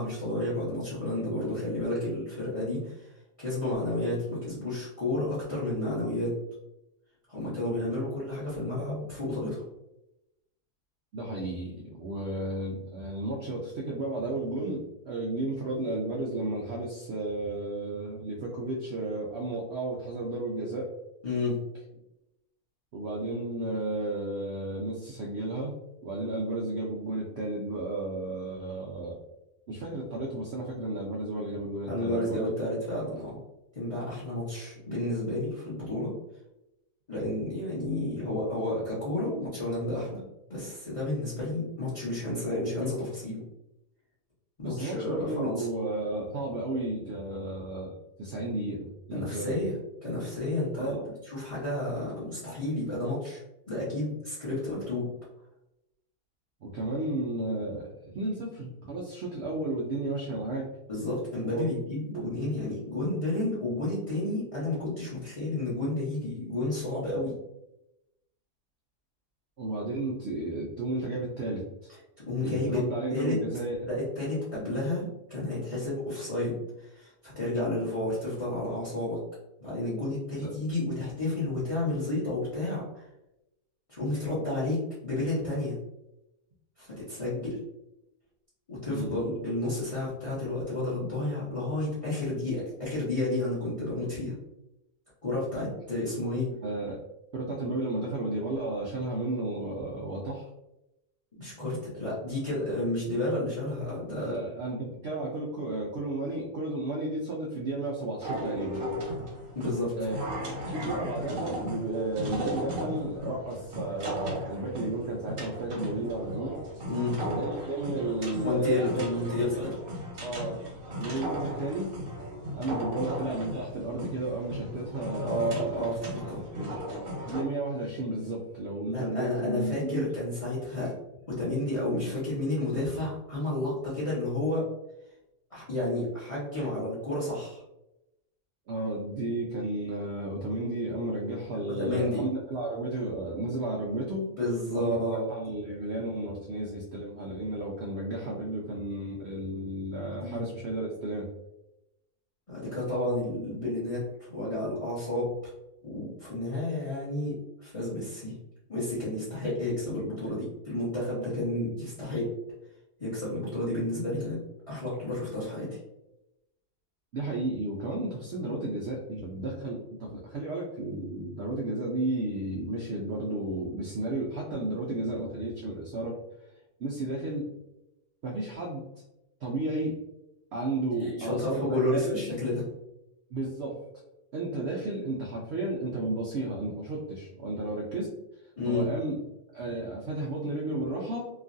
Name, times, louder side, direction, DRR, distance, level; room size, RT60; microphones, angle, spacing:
voice 1, 0.0-3.1 3.4-6.3 7.3-9.6 21.2-21.6 31.9-33.4 33.7-36.1 37.1-40.2 40.5-43.4 44.6-45.7 49.1-49.7 50.0-51.0 51.3-53.4 53.7-55.1 60.9-67.3 72.3-72.8 73.1-73.4 73.8-79.2 79.6-83.0 83.9-84.8 85.0-85.8 86.8-87.6 88.7-94.3 95.2-96.5 101.4-104.4 109.5-110.0 116.9-117.2 118.4-119.7 125.2-126.4 128.9-130.9 131.3-134.6 135.5-137.6 141.8-142.2 144.4-145.2 150.0-150.5 152.5-155.3 155.8-158.3 158.7-162.3 163.0-164.4 164.7-165.7 181.0-182.6 188.6-188.9, left 2 dB, 25° left, -9 dB, 0.8 m, -31 dB
voice 2, 11.1-20.9 22.9-25.7 26.0-29.2 29.7-32.4 44.6-49.7 50.8-51.0 56.6-60.6 61.5-61.7 62.1-62.3 69.6-71.9 72.4-73.8 80.4-80.5 88.9-89.2 96.6-97.0 97.3-100.5 104.2-108.9 110.0-110.2 110.7-116.6 117.2-119.5 120.2-120.6 121.0-121.9 122.5-125.8 126.2-130.1 138.7-144.3 144.7-145.0 145.3-151.3 167.1-176.2 176.8-177.5 178.2-178.8 179.4-180.0 180.5-182.2 183.3-183.7 184.3-188.1 188.6-189.2 189.5-191.2, right 2 dB, 90° right, -2 dB, 0.5 m, -33 dB
sound 1, 108.2-127.4, equal, 45° right, 0.8 m, -36 dB
3.0 x 2.4 x 2.5 m, 0.90 s
omnidirectional pair, 1.7 m